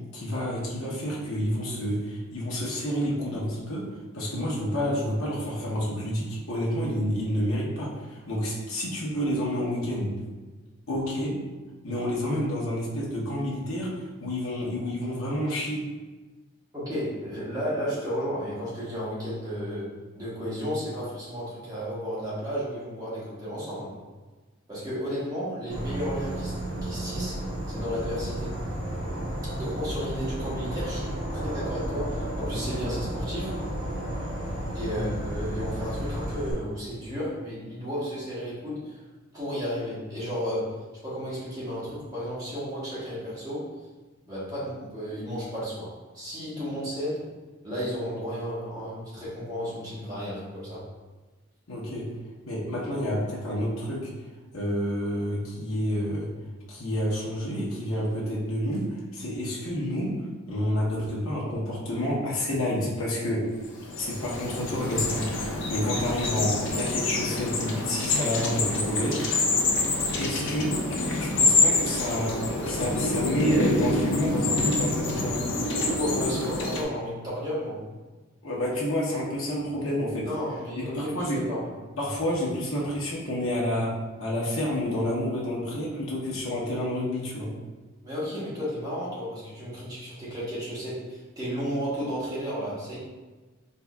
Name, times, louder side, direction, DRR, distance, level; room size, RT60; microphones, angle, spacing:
voice 1, 0.1-3.8 4.1-10.1 10.9-11.3 11.8-15.8 34.9-35.0 51.7-52.0 52.5-54.1 54.5-56.3 56.7-60.1 60.5-63.4 64.0-65.3 65.7-69.2 70.2-70.7 71.2-75.4 78.4-80.3 80.8-81.4 82.0-83.9 84.2-87.5, equal, 85° left, -4 dB, 0.9 m, -29 dB
voice 2, 16.7-23.9 24.7-27.4 27.7-28.6 29.5-33.5 34.7-39.0 39.3-40.8 41.0-43.7 44.2-47.3 47.6-50.8 75.8-77.8 80.2-81.7 88.0-93.0, equal, 20° right, -10 dB, 1.2 m, -33 dB
Insect / Frog, 25.7-36.5, right 1 dB, 40° right, 1.4 m, -32 dB
sound 1, 63.7-76.8, left 2 dB, 60° left, 0.5 m, -26 dB
4.4 x 2.7 x 2.3 m, 1.3 s
head